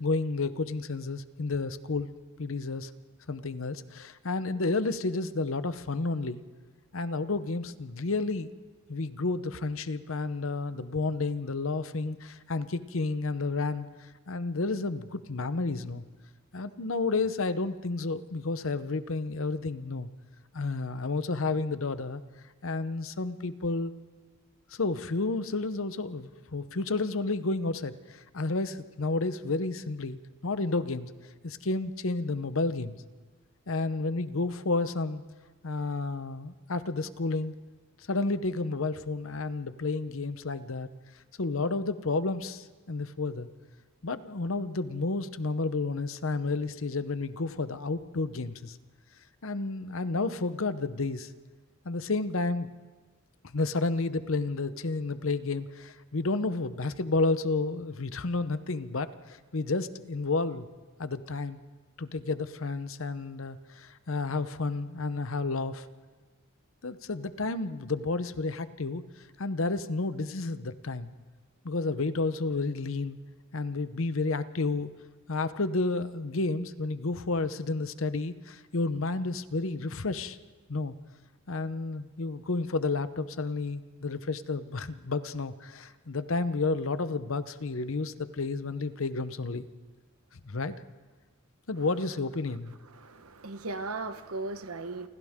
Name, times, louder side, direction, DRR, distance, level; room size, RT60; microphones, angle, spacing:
voice 1, 0.0-2.1 2.4-2.9 3.3-6.4 6.9-8.5 8.9-16.0 16.5-20.1 20.5-22.2 22.6-23.9 24.7-31.1 31.4-33.0 33.7-35.2 35.6-37.5 38.1-40.9 41.4-43.5 44.0-48.8 49.4-51.3 51.8-52.7 53.4-60.7 61.0-61.6 62.0-65.8 66.8-69.0 69.4-71.1 71.6-73.2 73.5-74.9 75.3-80.4 80.7-80.9 81.5-89.7 90.4-90.8 91.7-92.7, left 3 dB, 65° left, 13 dB, 0.9 m, -31 dB
voice 2, 93.0-95.1, right 3 dB, 85° right, 9 dB, 1.2 m, -37 dB
28.5 x 25.0 x 3.7 m, 1.4 s
head